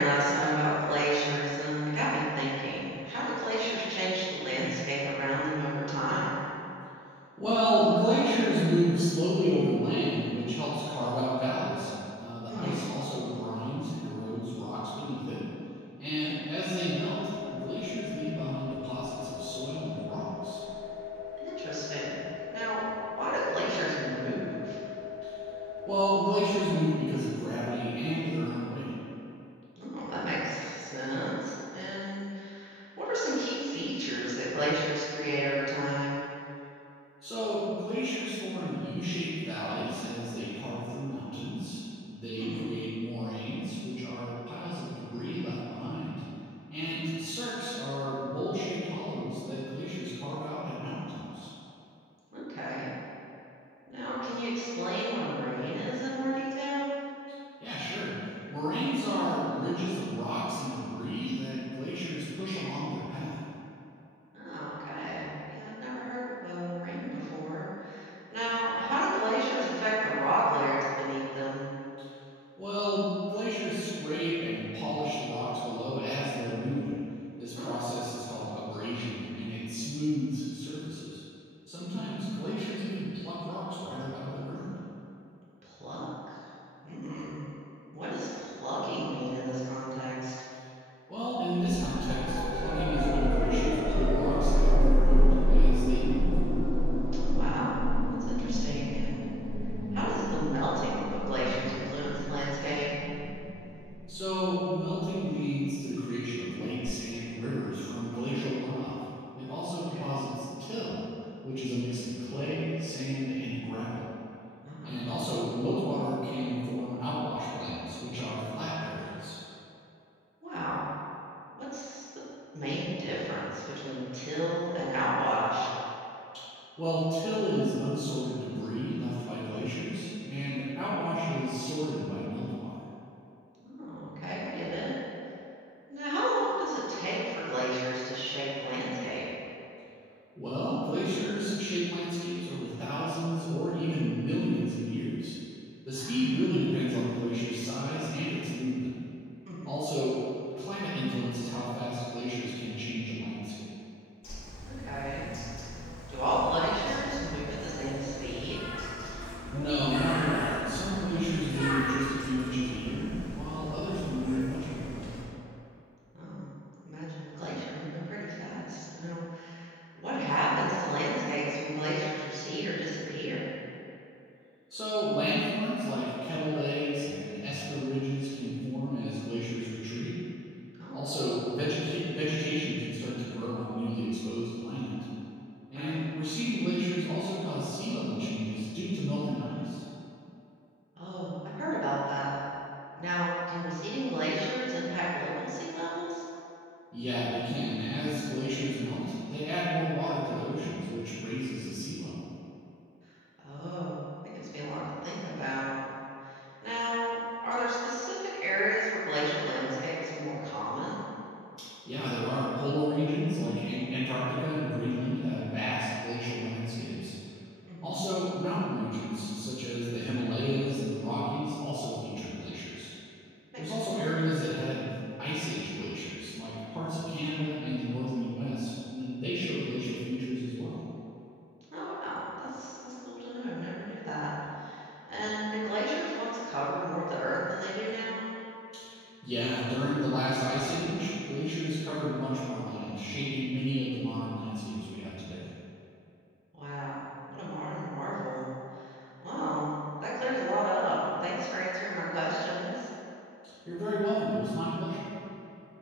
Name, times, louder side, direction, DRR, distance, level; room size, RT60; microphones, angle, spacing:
voice 1, 0.0-6.4 12.5-12.8 16.2-16.4 21.4-22.8 23.1-24.8 29.8-36.2 42.4-42.7 46.8-47.0 52.3-52.9 53.9-56.9 64.3-71.7 77.5-77.7 81.8-82.2 85.6-86.5 86.8-87.5 87.9-90.3 97.2-99.2 99.6-102.9 109.9-110.2 114.6-115.0 120.4-120.9 121.5-122.0 122.5-125.7 133.6-134.9 135.3-135.4 135.9-139.3 145.9-146.1 149.5-149.8 154.6-155.7 156.1-158.6 166.1-166.5 166.8-173.5 180.8-181.0 185.7-186.1 191.0-192.4 193.0-196.2 203.4-205.8 206.2-211.0 217.7-218.0 223.5-223.6 231.7-238.3 246.6-249.7 250.0-252.9, right 1 dB, 40° right, -7 dB, 0.8 m, -33 dB
voice 2, 7.4-15.4 16.0-20.6 25.2-25.4 25.9-28.9 37.2-46.2 46.7-51.5 57.3-63.4 72.0-72.1 72.6-77.0 77.4-81.2 81.7-84.7 91.1-96.4 104.1-109.0 109.3-111.0 111.4-114.1 114.8-119.4 126.3-126.5 126.8-132.7 140.4-145.3 145.9-148.9 149.6-153.7 159.0-165.2 174.7-180.2 180.9-185.1 185.7-189.8 196.9-202.3 211.6-217.1 217.8-222.9 223.6-224.9 225.2-230.8 238.7-245.5 253.7-255.1, equal, ahead, -13 dB, 0.7 m, -32 dB
sound 1, 16.8-26.7, left 7 dB, 55° left, 0.4 m, -39 dB
sound 2, 91.6-104.5 106.9-107.0, equal, 65° right, 1.2 m, -26 dB
Bird, 154.2-165.2, left 1 dB, 30° left, 0.9 m, -38 dB
3.9 x 3.6 x 2.4 m, 2.8 s
head